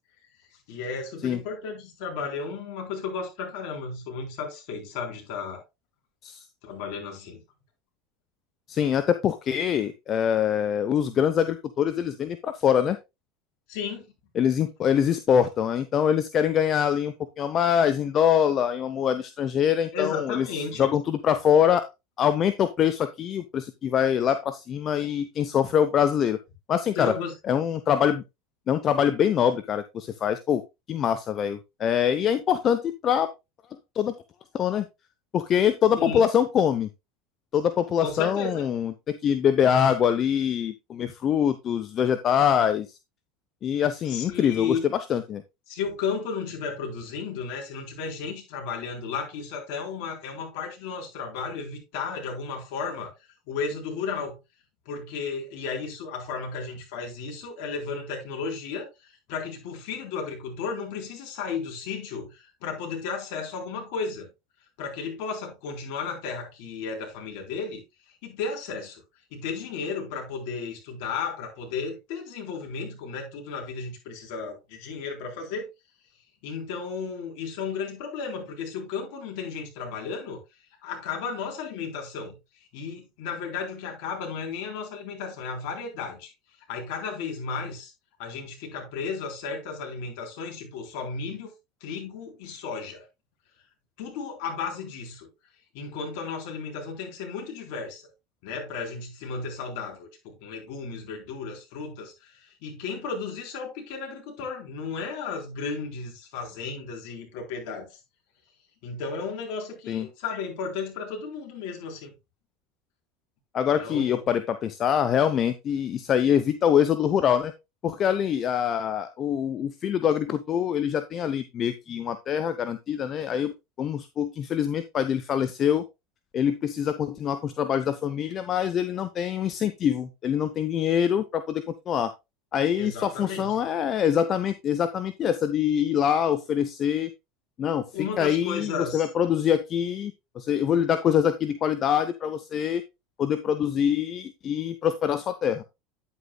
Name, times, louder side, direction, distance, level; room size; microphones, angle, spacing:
voice 1, 0.7-5.6 6.6-7.4 13.7-14.1 19.9-20.9 27.0-27.3 35.9-36.3 38.0-38.6 44.0-44.8 45.7-53.1 53.5-54.4 54.9-64.3 64.8-69.0 69.3-75.7 76.4-80.4 80.8-86.3 86.7-87.9 88.2-91.5 91.8-93.1 94.0-95.3 95.7-98.0 98.4-108.0 108.8-112.1 113.7-114.2 132.8-133.6 137.9-139.1, left 5 dB, 65° left, 3.7 m, -34 dB
voice 2, 8.7-13.0 14.4-20.5 20.8-21.9 22.2-26.4 26.7-27.1 27.5-28.2 28.7-30.6 30.9-33.3 33.9-34.1 34.5-34.9 35.3-36.9 37.5-43.0 43.6-45.4 109.9-110.1 113.5-117.5 117.8-125.8 126.3-132.1 132.5-137.1 137.6-142.8 143.2-145.6, left 9 dB, 40° left, 0.7 m, -24 dB
9.7 x 8.4 x 2.2 m
hypercardioid pair, 85°, 0 cm